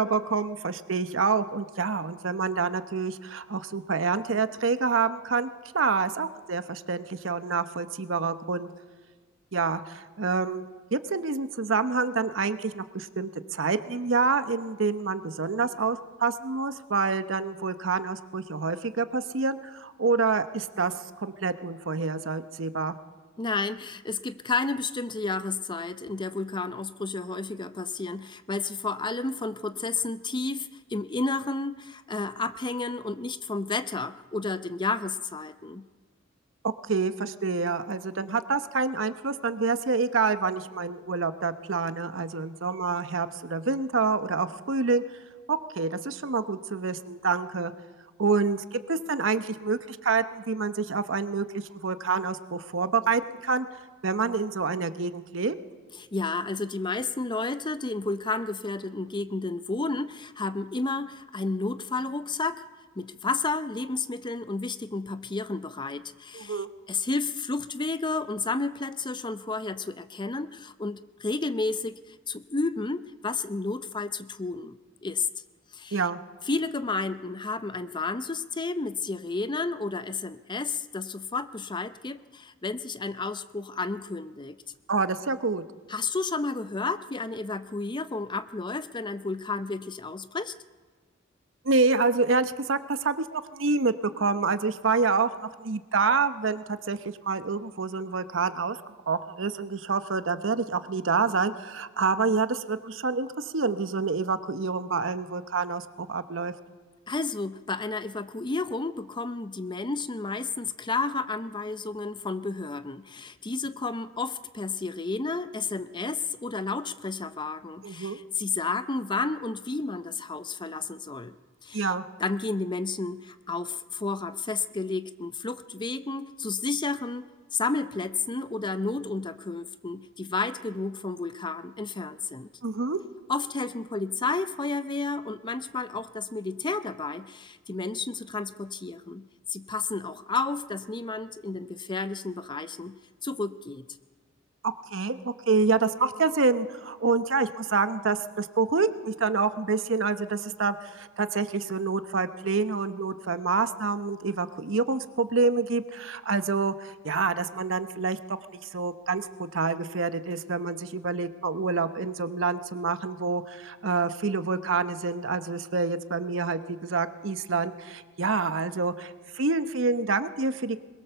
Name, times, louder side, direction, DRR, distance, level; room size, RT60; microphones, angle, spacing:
voice 1, 0.0-5.5 5.7-8.7 9.5-10.6 10.9-20.9 21.2-23.0 36.6-45.0 45.5-47.7 48.2-53.7 54.0-55.5 66.3-66.7 75.9-76.2 84.9-85.6 91.6-98.8 99.1-106.5 117.8-118.2 121.7-122.0 132.6-133.0 144.6-170.8, right 4 dB, 80° right, 12 dB, 0.9 m, -27 dB
voice 2, 23.4-35.9 56.0-62.6 63.0-66.6 66.9-72.0 72.3-75.3 75.7-76.0 76.4-84.6 85.9-90.5 107.1-121.3 121.6-121.9 122.2-127.3 127.5-132.5 133.3-143.0 143.2-143.9, left 3 dB, 25° left, 13 dB, 0.6 m, -31 dB
22.0 x 21.5 x 6.9 m, 1.4 s
head